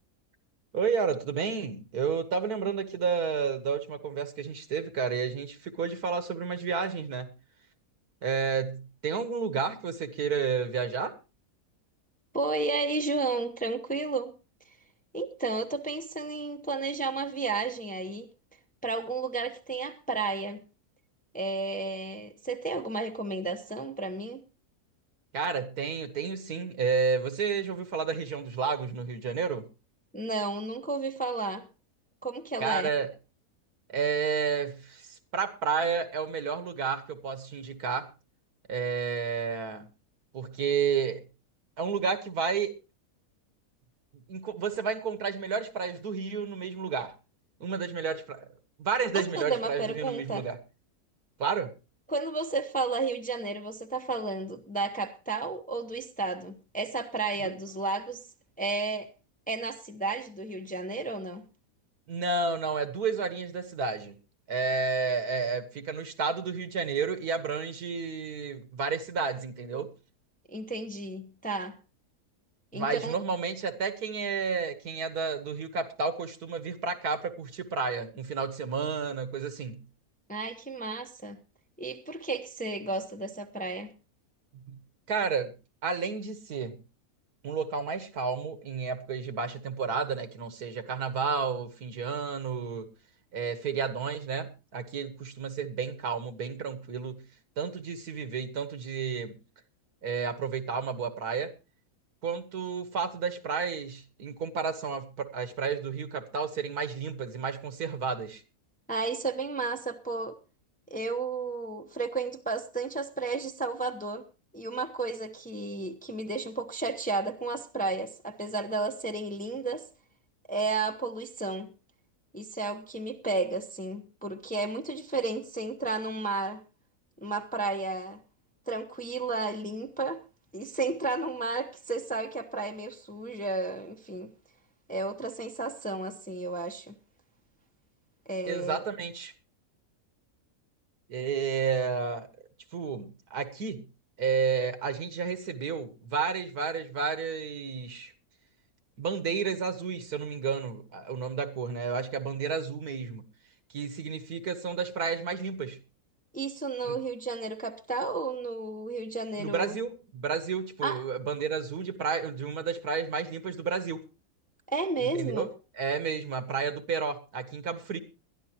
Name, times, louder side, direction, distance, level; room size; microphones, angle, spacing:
voice 1, 0.7-7.3 8.2-11.1 25.3-29.7 32.6-33.1 33.9-38.1 38.7-39.9 40.3-41.2 41.8-42.7 44.1-47.1 47.6-48.5 48.8-50.6 51.4-51.7 57.4-57.5 62.1-64.1 64.5-69.9 72.7-79.8 84.7-84.8 85.1-85.5 85.8-86.8 87.4-92.9 93.3-97.2 97.6-99.4 100.0-101.5 102.2-108.4 138.5-139.3 141.1-142.3 142.7-143.9 144.2-148.1 149.0-153.2 153.7-155.8 156.8-157.0 159.4-164.1 165.0-165.5 165.8-168.0, right 5 dB, 80° right, 1.9 m, -31 dB
voice 2, 12.3-14.3 15.1-18.3 18.8-20.6 21.3-24.4 30.1-31.7 32.2-32.9 49.1-50.4 52.1-58.2 58.6-59.1 59.5-61.4 70.5-71.8 72.7-73.1 80.3-81.4 81.8-83.9 108.9-110.3 110.9-114.2 114.5-119.9 120.5-121.7 122.3-126.6 127.2-128.2 128.7-130.2 130.5-134.3 134.9-136.9 138.3-138.9 156.3-159.7 160.8-161.0 164.7-165.5, right 3 dB, 5° left, 0.7 m, -32 dB
21.5 x 12.5 x 2.9 m
omnidirectional pair, 1.6 m